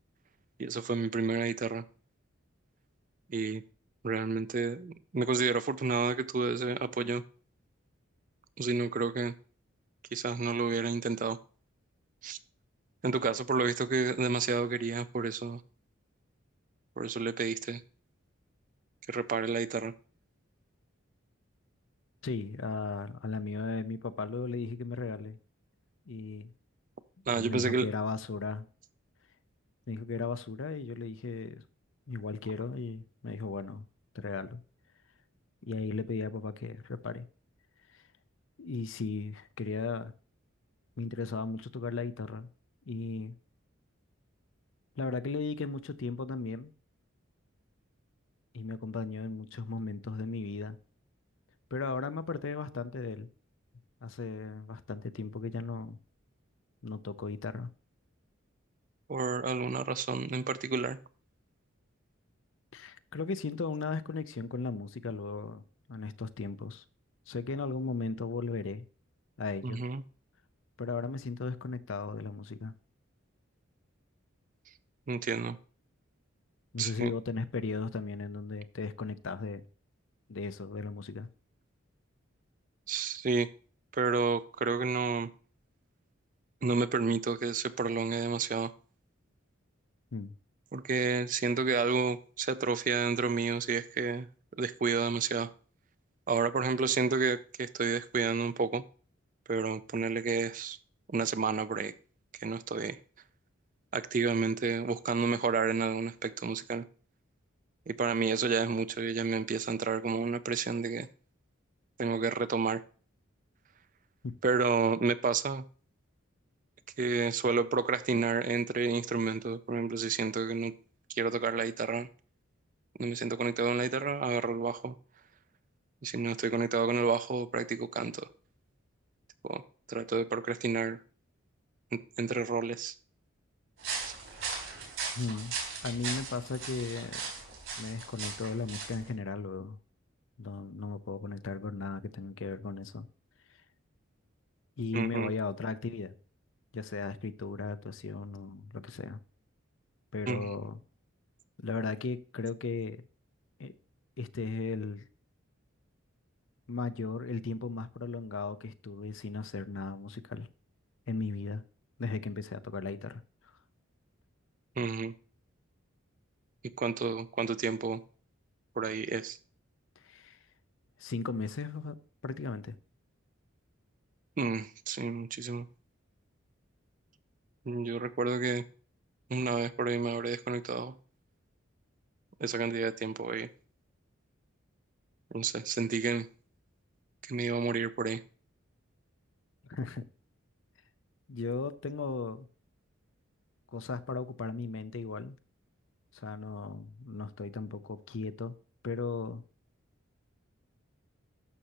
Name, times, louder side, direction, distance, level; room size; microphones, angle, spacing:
voice 1, 0.6-1.8 3.3-3.6 4.0-7.2 8.6-9.3 10.1-11.4 12.2-12.4 13.0-15.6 17.0-17.8 19.1-19.9 27.3-27.9 59.1-61.0 69.6-70.0 75.1-75.6 76.8-77.1 82.9-83.5 83.9-85.3 86.6-88.7 90.7-94.3 94.5-95.5 96.3-98.8 99.5-100.8 101.1-101.9 102.4-103.0 103.9-106.8 107.9-111.1 112.0-112.8 114.4-115.6 117.0-120.7 121.1-122.1 123.0-124.9 126.0-128.3 129.4-129.6 129.9-131.0 132.2-132.9 134.0-134.1 144.9-145.3 150.3-150.5 164.8-165.1 166.8-168.0 168.8-169.4 174.4-175.7 177.7-178.6 179.3-180.9 182.4-183.5 185.3-186.3 187.2-188.2, right 4 dB, 40° right, 0.4 m, -30 dB
voice 2, 22.2-25.4 26.1-26.5 27.3-28.7 29.9-31.6 32.1-33.9 34.1-34.6 35.6-37.3 37.9-38.0 38.6-40.1 41.0-42.5 42.9-43.3 45.0-46.7 48.5-50.8 51.7-53.3 54.0-56.0 56.8-57.7 62.7-65.6 65.9-66.8 67.3-68.8 69.4-69.8 70.8-72.7 76.7-79.6 80.3-81.3 90.1-90.3 114.2-114.3 135.2-135.5 135.8-137.2 137.8-139.8 140.4-143.1 144.8-146.1 146.7-149.2 150.1-150.8 151.6-153.0 153.6-153.7 154.2-155.1 156.7-160.5 161.1-161.6 162.0-163.2 170.0-170.4 171.0-171.9 172.2-172.8 189.7-190.0 191.3-192.5 193.7-195.4 196.1-198.5 198.8-199.4, left 4 dB, 75° left, 0.6 m, -36 dB
sound 1, 133.8-139.1, right 5 dB, 85° right, 4.6 m, -38 dB
11.5 x 6.6 x 2.9 m
head